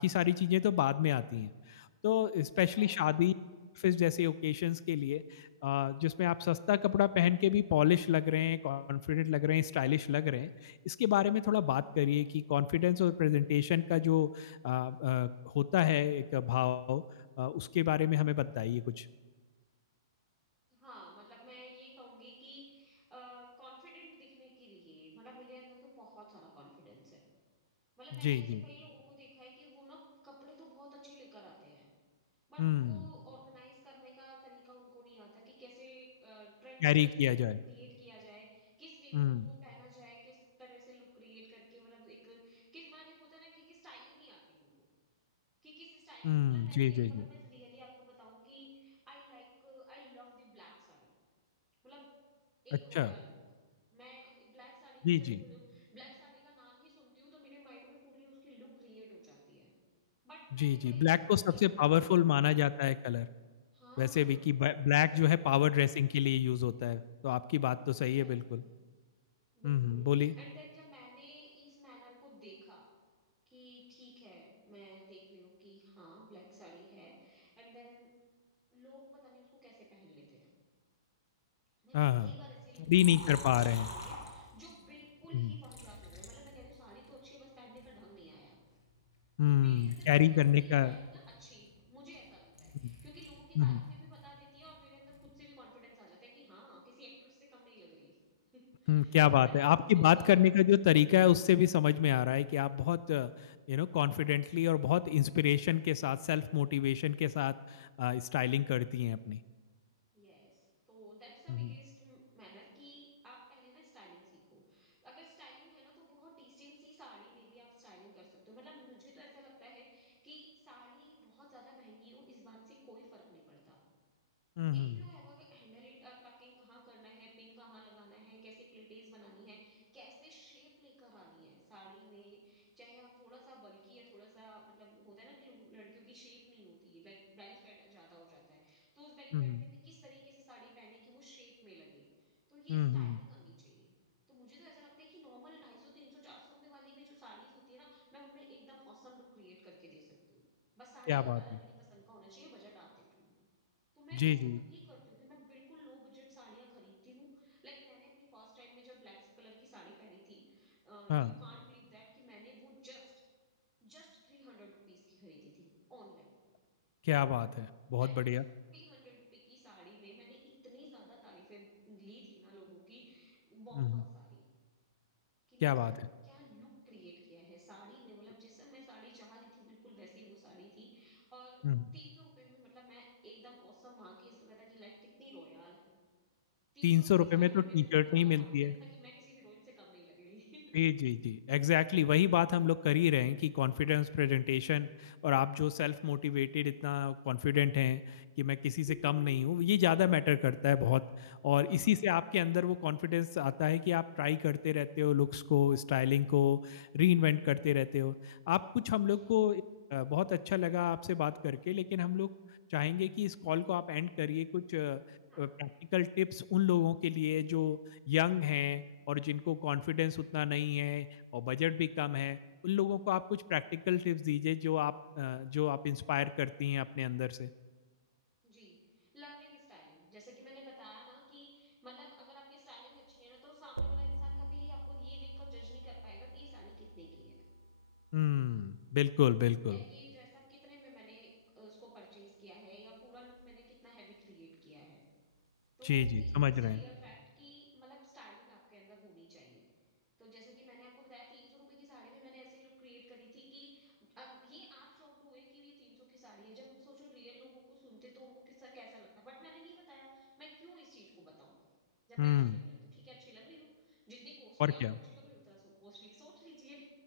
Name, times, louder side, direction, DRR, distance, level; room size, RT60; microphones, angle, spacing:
voice 1, 0.0-3.3 3.8-17.0 17.4-19.1 28.2-28.6 32.6-33.0 36.8-37.6 39.1-39.4 46.2-47.2 53.0-53.1 55.0-55.4 60.6-63.3 64.0-68.6 69.6-70.3 81.9-82.3 82.9-83.9 85.3-85.5 89.4-90.9 92.8-92.9 93.6-93.8 98.9-103.3 103.7-109.4 124.6-124.9 139.3-139.6 142.7-143.2 151.1-151.4 154.1-154.6 161.1-161.3 167.0-168.4 173.8-173.9 175.6-175.9 181.6-181.8 186.8-188.7 190.7-209.6 209.9-212.3 212.7-215.0 215.4-217.8 218.1-218.8 219.1-221.1 221.3-222.4 222.6-227.5 238.1-239.8 245.8-246.8 262.2-262.5 264.6-264.9, left 13 dB, 50° left, 18 dB, 0.3 m, -29 dB
voice 2, 2.6-3.3 20.7-27.2 28.0-31.9 32.5-44.9 45.6-51.1 51.8-52.1 52.6-53.4 53.9-59.7 60.2-62.2 63.7-64.5 65.1-65.5 68.0-68.6 69.5-72.9 73.5-78.1 78.7-80.5 81.8-88.6 89.5-98.2 98.5-99.6 99.9-100.3 110.1-123.8 124.7-143.9 144.3-150.4 150.8-153.3 153.9-163.2 163.8-166.4 168.0-168.4 168.7-174.4 175.5-175.9 176.2-181.7 181.9-185.9 186.7-190.8 201.6-202.1 209.1-209.5 215.3-215.5 228.4-237.3 239.7-245.0 245.8-249.7 250.2-261.6 262.1-264.8 265.1-266.9, equal, 10° right, -9 dB, 4.4 m, -56 dB
Liquid, 82.8-84.8 85.6-87.2 87.8-89.5 89.8-93.5 93.7-95.4, left 2 dB, 80° left, 4.2 m, -49 dB
sound 1, 198.9-200.6, right 2 dB, 30° right, 2.1 m, -53 dB
sound 2, 233.0-233.1 233.8-238.2 243.3-243.6 245.9-246.5, right 1 dB, 85° right, 0.5 m, -40 dB
14.5 x 12.5 x 4.5 m, 1.4 s
figure-of-eight pair, 110°, 2 cm